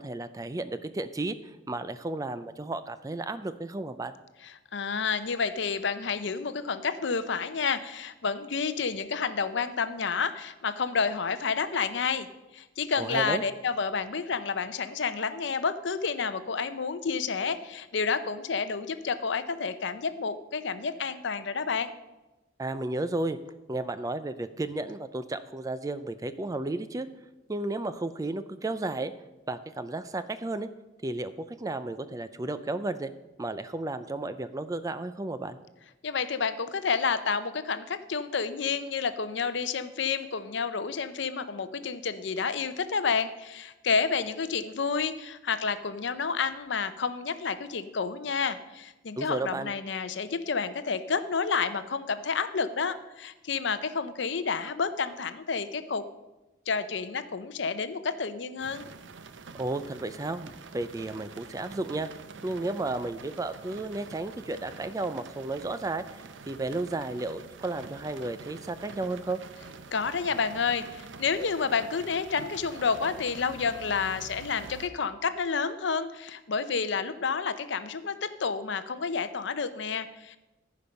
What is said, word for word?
thể là thể hiện được cái thiện chí mà lại không làm mà cho họ cảm thấy là áp lực hay không hả bạn? À, như vậy thì bạn hãy giữ một cái khoảng cách vừa phải nha, vẫn duy trì những cái hành động quan tâm nhỏ mà không đòi hỏi phải đáp lại ngay. Chỉ Ồ, cần hay là đấy. để cho vợ bạn biết rằng là bạn sẵn sàng lắng nghe bất cứ khi nào mà cô ấy muốn chia sẻ, điều đó cũng sẽ đủ giúp cho cô ấy có thể cảm giác một cái cảm giác an toàn rồi đó bạn. À, mình nhớ rồi, nghe bạn nói về việc kiên nhẫn và tôn trọng không gian riêng mình thấy cũng hợp lý đấy chứ. Nhưng nếu mà không khí nó cứ kéo dài ấy, và cái cảm giác xa cách hơn ấy, thì liệu có cách nào mình có thể là chủ động kéo gần đấy mà lại không làm cho mọi việc nó gượng gạo hay không hả bạn? Như vậy thì bạn cũng có thể là tạo một cái khoảnh khắc chung tự nhiên như là cùng nhau đi xem phim, cùng nhau rủ xem phim hoặc là một cái chương trình gì đó yêu thích đó bạn. Kể về những cái chuyện vui hoặc là cùng nhau nấu ăn mà không nhắc lại cái chuyện cũ nha. Những Đúng cái rồi hoạt đó động bạn. này nè sẽ giúp cho bạn có thể kết nối lại mà không cảm thấy áp lực đó. Khi mà cái không khí đã bớt căng thẳng thì cái cuộc trò chuyện nó cũng sẽ đến một cách tự nhiên hơn. Ồ, thật vậy sao? Vậy thì à, mình cũng sẽ áp dụng nha. Nhưng nếu mà mình với vợ cứ né tránh cái chuyện đã cãi nhau mà không nói rõ ra ấy, thì về lâu dài liệu có làm cho hai người thấy xa cách nhau hơn không? Có đó nha bạn ơi. Nếu như mà bạn cứ né tránh cái xung đột á, thì lâu dần là sẽ làm cho cái khoảng cách nó lớn hơn. Bởi vì là lúc đó là cái cảm xúc nó tích tụ mà không có giải tỏa được nè.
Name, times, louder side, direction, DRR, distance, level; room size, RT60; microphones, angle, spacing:
voice 1, 0.0-4.1 13.0-13.4 22.6-23.4 23.7-27.1 27.5-29.1 29.5-30.7 31.0-33.1 33.4-35.6 49.2-49.7 59.6-62.1 62.4-69.4, right 2 dB, 15° right, 12 dB, 0.3 m, -33 dB
voice 2, 4.7-12.3 12.5-21.9 36.0-56.1 56.7-58.8 69.9-80.4, left 5 dB, 65° left, 12 dB, 0.6 m, -30 dB
sound 1, 58.6-74.9, right 4 dB, 70° right, 0.6 m, -46 dB
14.5 x 5.3 x 5.3 m, 1.0 s
head